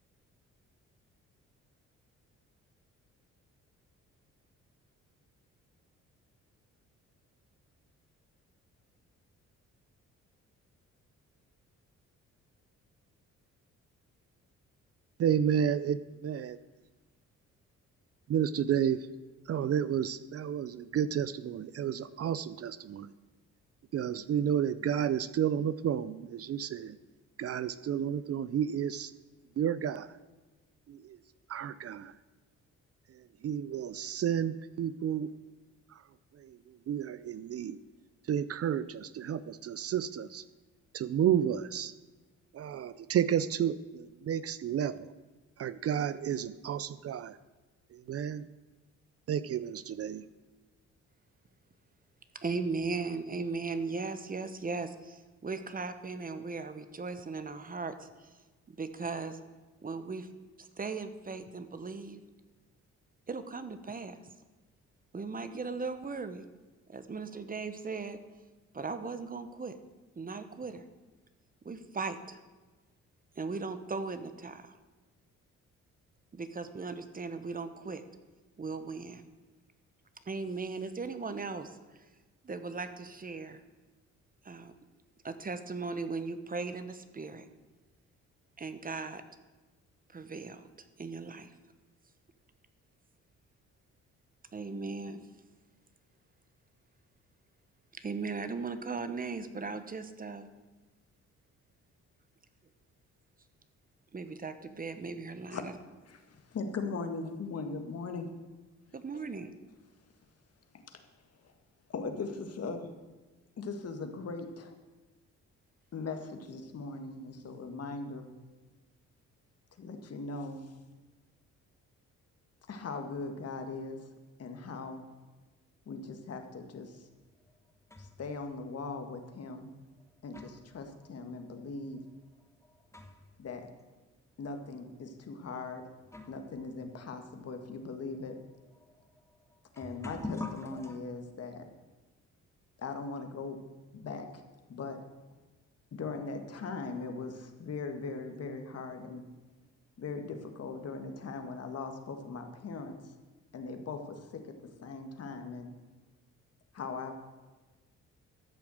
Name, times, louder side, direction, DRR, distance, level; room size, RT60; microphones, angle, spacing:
voice 1, 15.2-16.6 18.3-19.0 19.5-23.1 23.9-27.0 27.4-29.1 29.6-30.1 30.9-31.2 31.5-32.1 33.4-35.3 36.4-36.6 36.9-37.8 38.3-40.4 40.9-41.9 42.5-45.1 45.6-47.4 47.9-48.5 49.3-50.2, right 9 dB, 50° right, 15 dB, 0.6 m, -31 dB
voice 2, 52.4-58.3 58.7-59.4 59.8-60.3 60.6-62.2 63.3-64.2 65.1-66.5 66.9-68.2 68.7-69.8 70.2-70.8 71.6-72.4 73.4-74.7 76.3-78.0 78.6-79.3 80.3-82.0 82.4-83.6 84.4-84.7 85.2-87.5 88.6-89.2 90.1-90.6 91.0-91.5 94.5-95.2 97.9-100.5 104.1-105.7 108.9-109.5, right 4 dB, 30° right, 10 dB, 1.1 m, -38 dB
voice 3, 106.1-108.3 109.1-109.4 110.9-111.0 111.4-111.5 111.9-112.9 113.6-114.7 115.9-118.3 119.8-120.7 122.7-124.1 124.4-125.0 125.9-127.0 128.0-129.7 130.2-132.0 133.4-133.7 134.4-135.8 136.3-138.4 139.8-141.6 142.8-143.6 143.9-144.4 144.7-145.0 145.9-149.2 150.0-153.1 153.5-155.7 156.7-157.1, left 4 dB, 55° left, 6 dB, 1.8 m, -40 dB
sound 1, 127.2-128.3 129.2-129.3 130.0-133.4 133.7-133.8 134.6-134.8 135.6-135.7 136.0-141.0, left 2 dB, 10° left, 1.7 m, -46 dB
13.5 x 7.1 x 7.8 m, 1.2 s
cardioid pair, 90°, 30 cm